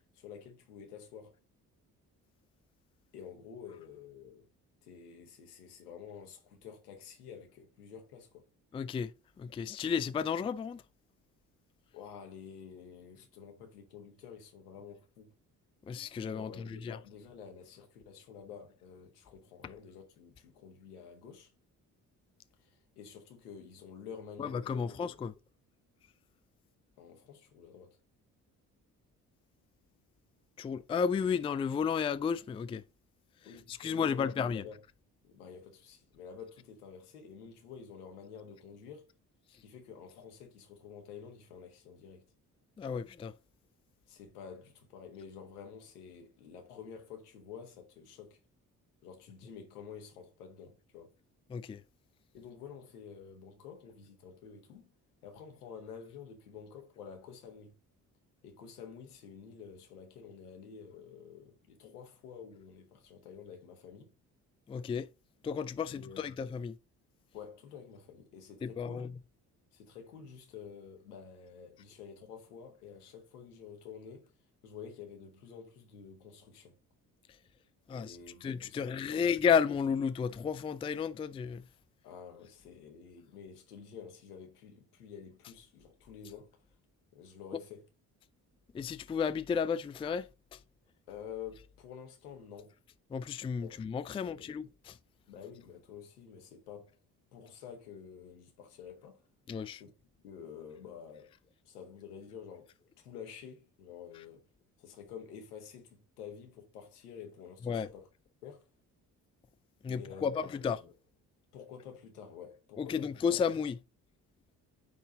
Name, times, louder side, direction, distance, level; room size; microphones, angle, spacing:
voice 1, 0.1-1.3 3.1-4.5 4.8-8.4 11.9-15.3 16.3-21.5 22.6-25.0 27.0-28.0 33.4-34.8 35.2-39.1 39.5-42.3 44.1-48.4 49.0-51.1 52.3-54.9 55.2-57.7 58.4-64.1 65.9-66.2 67.3-69.1 69.7-74.3 74.6-76.7 77.9-79.3 82.0-86.5 87.1-87.8 91.1-92.7 93.6-93.8 94.1-94.6 95.3-96.9 97.3-99.2 99.8-99.9 100.2-101.3 101.6-104.4 104.8-108.1 108.4-108.7 109.8-110.9 111.5-113.4, left 7 dB, 80° left, 1.5 m, -49 dB
voice 2, 8.7-9.1 9.4-10.8 15.9-17.0 24.4-25.3 30.6-32.8 33.7-34.6 42.8-43.3 51.5-51.8 64.7-65.1 65.4-66.8 68.6-69.1 77.9-81.6 88.7-90.6 93.1-95.0 99.5-99.8 107.6-107.9 109.8-110.8 112.8-113.8, left 6 dB, 15° left, 0.4 m, -33 dB
9.3 x 3.8 x 3.7 m
figure-of-eight pair, 45°, 46 cm